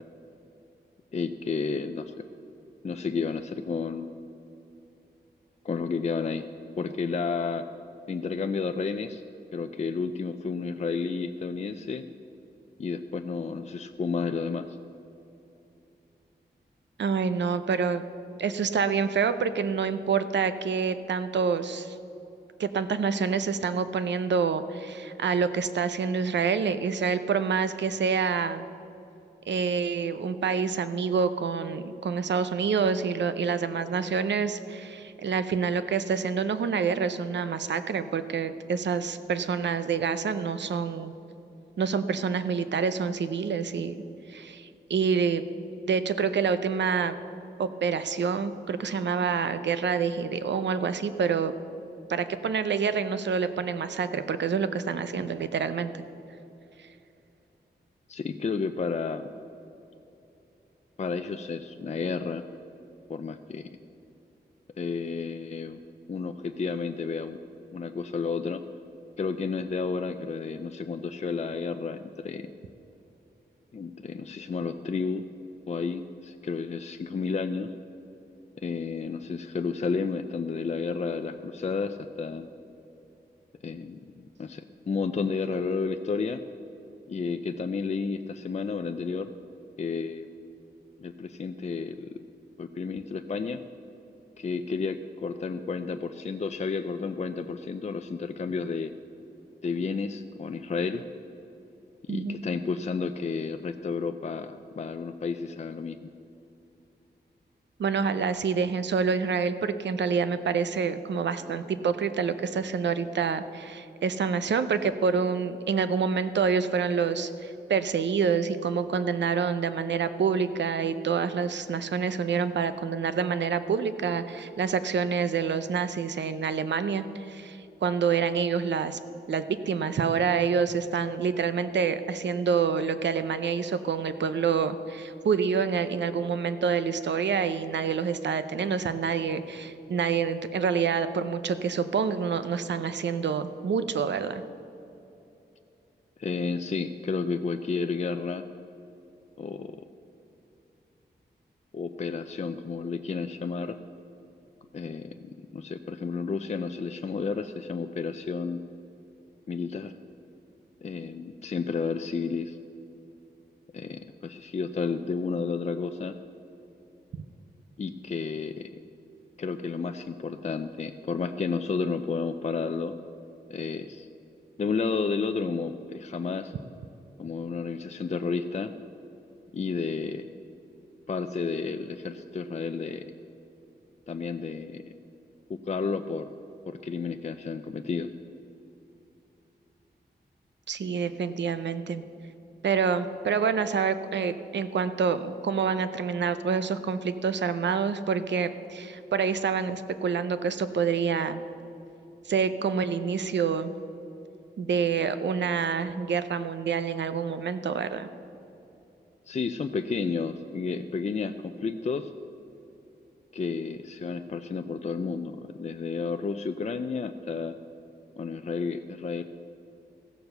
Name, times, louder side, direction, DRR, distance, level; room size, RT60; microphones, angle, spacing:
voice 1, 1.1-2.1 2.8-4.1 5.6-6.5 6.8-7.6 8.1-9.2 9.5-12.0 12.8-14.6 58.1-59.3 61.0-62.4 63.1-63.7 64.8-65.8 66.1-67.4 67.7-68.6 69.2-72.5 73.7-75.2 75.7-77.7 78.6-82.5 83.6-86.4 87.1-89.3 89.8-90.3 91.0-92.1 92.6-93.6 94.4-98.9 99.6-101.0 102.1-106.1 146.2-148.4 149.4-149.8 151.7-153.8 154.7-158.6 159.5-159.9 160.8-162.6 163.7-166.2 167.8-168.7 169.4-172.9 173.5-174.1 174.6-176.5 177.2-178.7 179.5-180.3 181.1-183.0 184.1-184.8 185.5-186.3 186.7-188.1 209.3-212.1 213.3-217.6 218.2-219.2, left 5 dB, 40° left, 8 dB, 0.4 m, -31 dB
voice 2, 17.0-18.0 18.4-22.0 22.6-28.6 29.5-41.1 41.8-43.9 44.3-45.4 45.9-47.2 47.6-51.5 52.1-55.9 102.1-102.4 107.8-129.0 129.3-144.4 190.7-192.0 192.6-201.4 202.3-203.7 204.6-208.1, right 6 dB, 85° right, 12 dB, 0.6 m, -27 dB
14.5 x 6.9 x 6.6 m, 2.9 s
wide cardioid pair, 90°, 18 cm